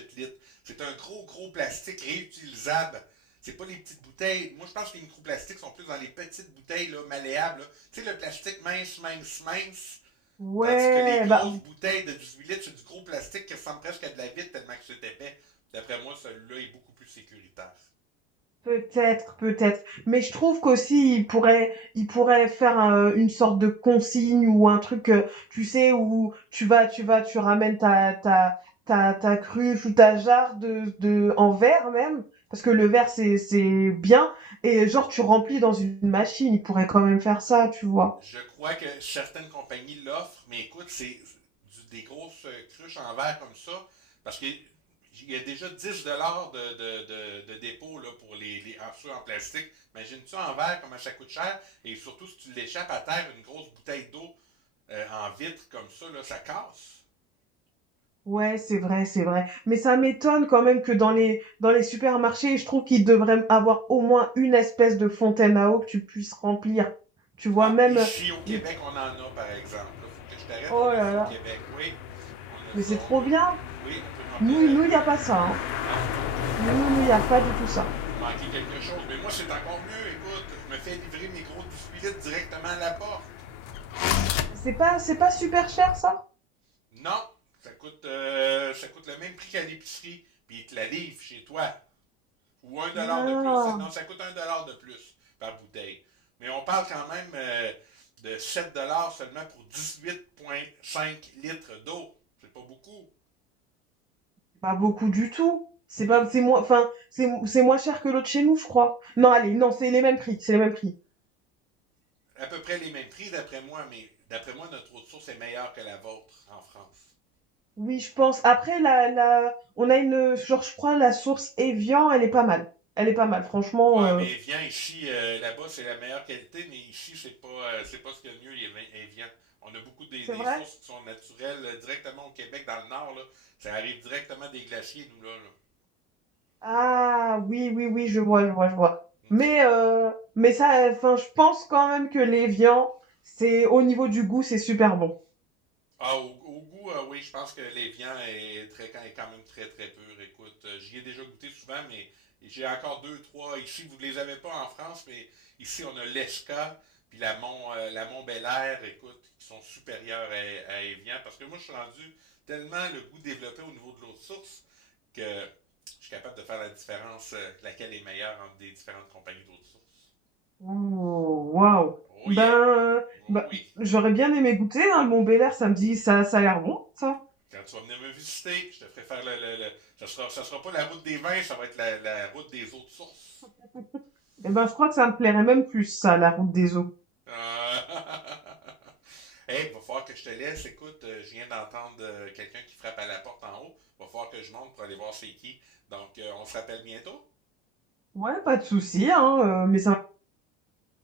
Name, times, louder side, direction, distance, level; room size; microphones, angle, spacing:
voice 1, 0.0-10.0 10.6-11.5 11.8-17.9 38.2-41.4 41.7-44.7 45.1-54.3 54.9-57.0 67.5-73.3 73.8-76.9 78.1-83.3 86.9-87.3 87.6-91.8 92.6-96.0 96.4-102.1 102.4-103.0 106.1-106.2 112.3-117.1 123.9-129.3 129.6-135.5 146.0-159.1 159.4-164.9 165.1-165.5 166.0-170.1 172.1-172.6 173.2-173.7 177.5-183.5 184.4-184.6 187.3-193.7 194.0-197.2, right 6 dB, 85° right, 0.8 m, -36 dB
voice 2, 10.4-11.5 18.7-28.5 28.9-32.2 32.5-38.1 58.3-66.9 67.4-68.1 68.5-68.6 70.7-71.3 72.7-73.6 74.4-75.6 76.6-77.9 84.5-86.2 93.0-93.9 104.6-105.6 105.9-110.9 117.8-119.5 119.8-122.6 123.0-124.3 130.3-130.6 136.6-138.9 139.3-142.9 143.4-145.1 170.6-171.9 172.3-173.4 173.8-177.2 183.7-183.8 184.4-186.9 198.2-199.9, right 4 dB, 15° right, 0.4 m, -21 dB
sound 1, 68.2-86.0, left 9 dB, 65° left, 0.6 m, -33 dB
3.5 x 2.3 x 3.5 m
hypercardioid pair, 85°, 33 cm